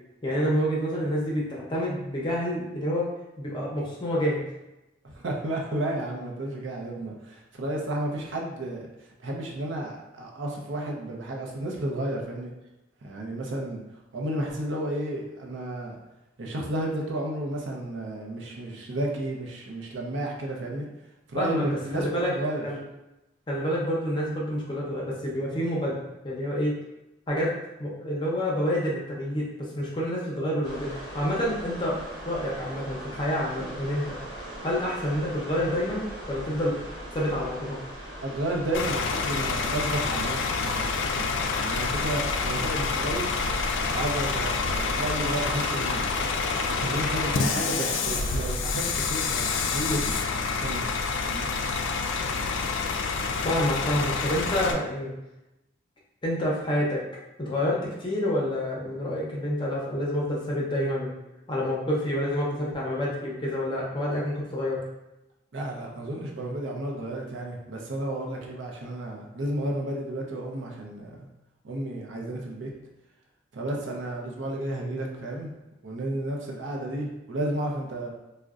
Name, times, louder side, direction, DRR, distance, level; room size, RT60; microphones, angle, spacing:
voice 1, 0.2-3.1 3.4-4.4 21.4-22.3 22.6-22.8 23.5-26.8 27.3-27.5 27.8-32.0 32.2-34.2 34.6-36.8 37.1-37.8 53.4-55.1 56.2-57.0 57.4-61.1 61.5-64.8, equal, 25° left, -4 dB, 0.6 m, -28 dB
voice 2, 5.0-8.8 9.2-12.5 13.0-13.8 14.1-16.0 16.4-20.9 21.3-22.7 38.2-43.3 43.9-46.1 46.8-50.1 50.6-51.5 65.5-71.1 71.6-72.7 73.5-75.5 75.8-78.1, right 1 dB, 75° right, 0 dB, 0.5 m, -32 dB
sound 1, 30.6-48.6, right 1 dB, 20° right, 0.8 m, -39 dB
Bus / Idling, 38.7-54.7, left 4 dB, 75° left, 0.3 m, -28 dB
3.7 x 2.1 x 2.4 m, 0.96 s
head